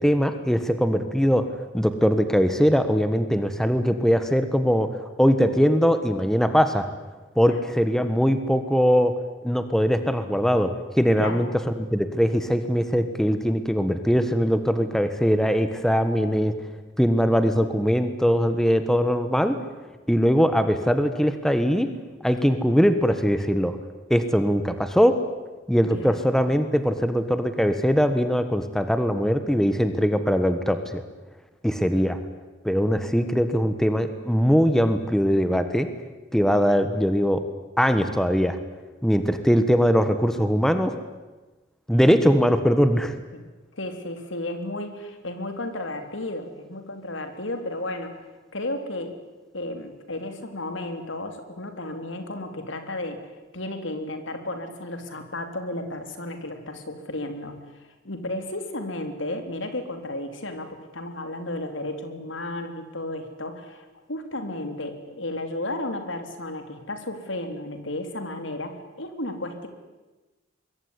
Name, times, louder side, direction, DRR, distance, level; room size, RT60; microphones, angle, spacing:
voice 1, 0.0-1.4 1.7-4.9 5.2-6.8 7.3-9.1 9.4-11.5 11.8-16.5 17.0-19.5 20.1-21.9 22.2-23.8 24.1-25.2 25.7-31.0 31.6-32.2 32.6-35.9 36.3-37.4 37.8-38.6 39.0-40.9 41.9-43.2, equal, ahead, 9 dB, 1.5 m, -21 dB
voice 2, 43.7-48.1 48.5-49.2 49.5-53.2 53.5-57.6 58.0-69.7, left 1 dB, 75° left, 7 dB, 3.7 m, -33 dB
25.5 x 22.0 x 9.9 m, 1.2 s
head